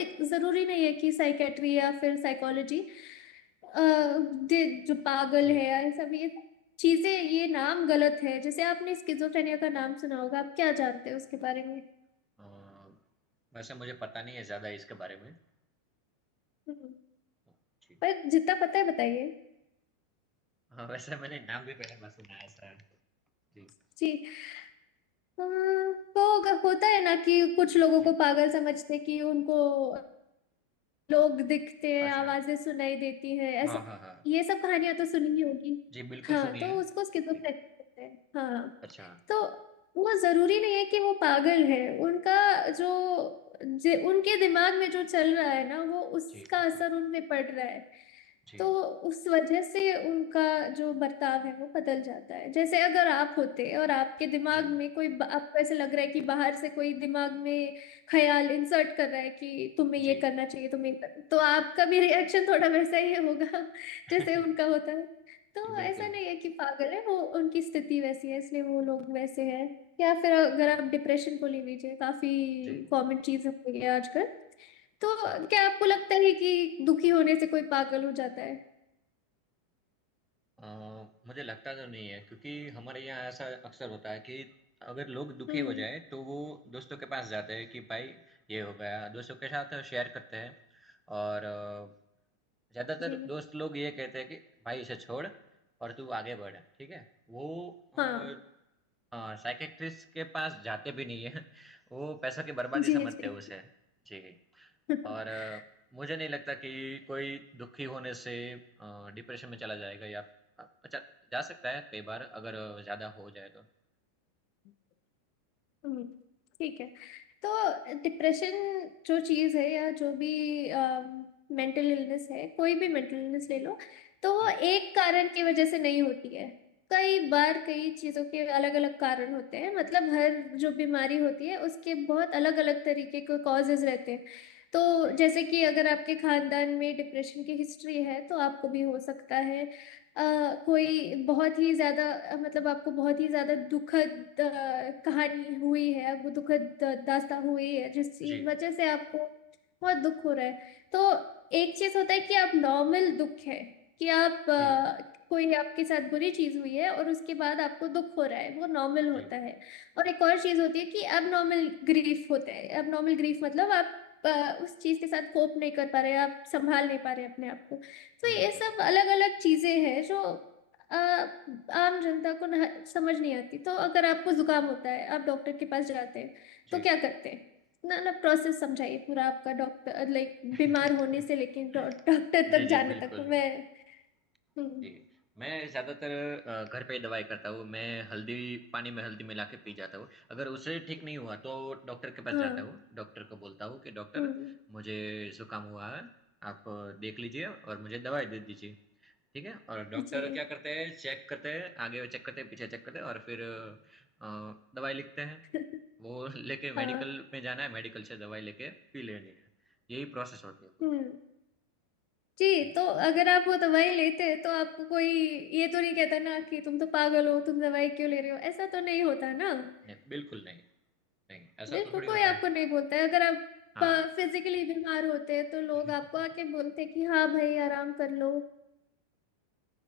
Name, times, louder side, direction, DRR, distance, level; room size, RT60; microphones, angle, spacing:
voice 1, 0.0-6.3 6.8-11.8 16.7-16.9 18.0-19.3 24.0-24.7 25.4-30.0 31.1-33.7 34.3-35.8 36.2-37.5 38.0-38.7 39.3-39.6 39.9-43.3 43.6-46.2 46.5-48.2 48.6-61.0 61.3-69.7 70.0-74.3 74.6-74.7 75.0-78.6 85.5-85.8 93.1-93.3 98.0-98.3 102.7-103.1 104.9-105.6 115.8-116.1 116.6-126.5 126.9-149.3 149.8-153.7 154.0-155.0 155.3-163.9 164.2-170.4 170.9-177.4 177.8-183.6 184.6-184.9 192.3-192.6 194.2-194.5 199.9-200.4 205.5-205.6 206.8-207.0 210.8-211.2 212.4-219.7 221.7-223.4 223.8-228.4, left 12 dB, 40° left, 12 dB, 0.5 m, -28 dB
voice 2, 12.4-13.0 13.5-15.4 17.9-18.0 20.7-22.8 23.6-23.7 32.0-32.3 33.6-34.2 35.9-36.8 37.3-37.4 38.8-39.2 46.3-46.5 48.5-48.7 54.5-54.7 60.0-60.3 64.1-64.4 65.6-66.1 72.6-72.9 75.3-75.4 80.6-84.5 84.8-91.9 92.7-95.3 95.8-98.4 99.1-103.7 104.1-104.7 105.0-105.6 105.9-110.2 110.6-111.0 111.3-113.7 124.4-124.5 148.2-148.5 154.6-154.7 159.2-159.3 168.2-168.6 176.7-176.9 180.5-181.2 181.7-181.9 182.5-183.3 184.8-185.0 185.4-194.3 194.7-196.1 196.4-198.8 199.0-205.4 206.0-209.3 209.9-210.9 212.6-212.7 219.9-220.6 221.3-222.4 223.8-224.0 225.8-225.9, right 1 dB, 5° right, 9 dB, 0.6 m, -41 dB
14.0 x 5.9 x 2.8 m, 0.87 s
figure-of-eight pair, 90°, 0 cm